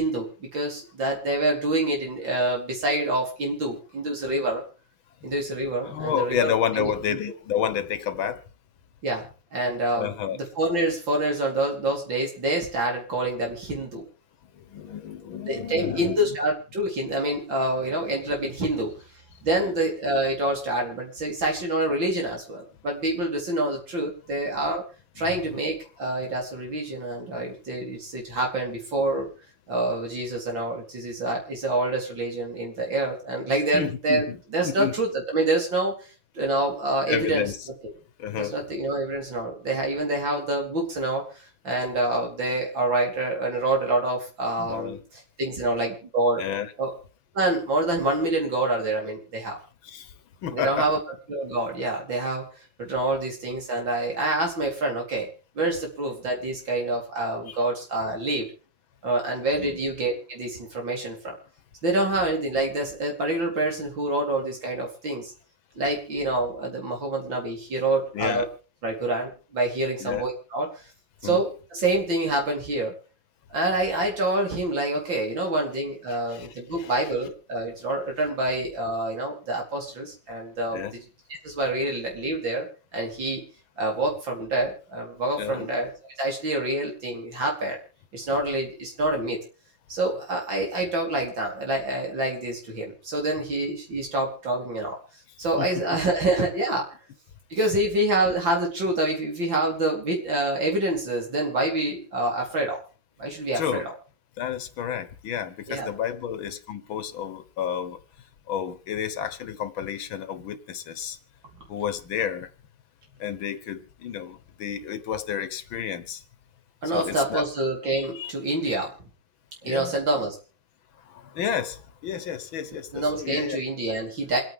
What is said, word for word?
Hindu, because that they were doing it in uh, beside of Hindu. Hindu is a river. Hindu is a river, and the Oh, yeah, the river one that what they did, the one that take a bath. yeah, and uh, Uh-huh. the foreigners foreigners of those, those days they started calling them Hindu. The term Hindu started to Hindu. I mean, uh, you know, ended up in Hindu. Then the uh, it all started, but it's, it's actually not a religion as well. But people doesn't know the truth. They are trying to make uh, it as a religion, and uh, it, it's, it happened before uh, Jesus and all. This is a, it's the oldest religion in the earth, and like there, there, there's no truth. I mean, there's no, you know, uh, evidence. Evidence. Nothing. There's Uh-huh. nothing, no evidence. No, they have even they have the books and all, and uh, they are writer and wrote a lot of um, Mhm. things, you know, like God. Yeah. Oh, and more than one million God are there. I mean, they have. They don't have a particular God. Yeah, they have written all these things. And I, I asked my friend, okay, where's the proof that these kind of uh, gods uh, lived? Uh, and where did you get this information from? So they don't have anything. Like this a particular person who wrote all these kind of things. Like, you know, uh, the Muhammad Nabi, he wrote uh, Yeah. right Quran by hearing some Yeah. voice and all. Mm. So the same thing happened here. And I, I told him like, okay, you know, one thing, uh, the book Bible, uh, it's not written by, uh, you know, the apostles, and the, Yeah. the Jesus was really li- lived there, and he uh, walked from dead, uh, walked from Yeah. dead. So it's actually a real thing. It happened. It's not like it's not a myth. So uh, I I talked like that, like uh, like this to him. So then he he stopped talking and all. So I yeah, because if we have have the truth, or if, if we have the wit- uh, evidences, then why we uh, afraid of? Why should we afraid True. of? That is correct. Yeah, because the Yeah, Bible is composed of, of of it is actually compilation of witnesses who was there, and they could, you know, they it was their experience. one So of the it's not. apostle came to India. You know, Yeah. Saint Thomas. Yes. Yes. Yes. Yes. Yes. Saint That's Thomas yeah. came Yeah. to India and he died.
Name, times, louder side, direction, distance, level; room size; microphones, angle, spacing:
voice 1, 0.0-4.6 5.2-7.2 9.0-9.3 9.5-14.0 15.5-18.9 19.4-24.8 25.2-29.3 29.7-34.2 34.5-36.0 36.3-37.4 38.3-46.4 46.8-46.9 47.3-49.6 50.5-51.0 51.3-52.5 52.8-55.3 55.5-58.5 59.0-61.4 61.8-65.3 65.8-68.4 68.8-70.7 71.2-72.9 73.5-81.0 81.4-82.7 82.9-83.4 83.8-85.9 86.2-87.8 88.1-89.4 89.9-95.0 95.4-96.9 97.5-102.8 103.2-103.9 105.7-105.9 116.8-118.9 119.6-120.3 122.9-124.4, right 2 dB, 75° right, 5.0 m, -27 dB
voice 2, 5.8-8.4 10.0-10.4 14.6-16.4 19.5-19.7 33.7-34.4 34.6-34.9 37.1-37.6 38.2-38.6 44.6-45.0 46.4-46.7 49.8-50.1 50.4-50.9 59.6-59.8 68.1-68.5 70.0-70.3 71.2-71.4 76.1-76.5 76.8-77.0 80.7-80.9 85.4-85.7 95.6-95.7 103.6-103.9 104.4-108.0 108.5-111.2 111.7-112.5 113.2-116.2 116.9-117.5 117.9-118.3 119.6-120.0 121.1-123.6, left 9 dB, 85° left, 2.0 m, -30 dB
27.0 x 9.4 x 3.7 m
omnidirectional pair, 2.1 m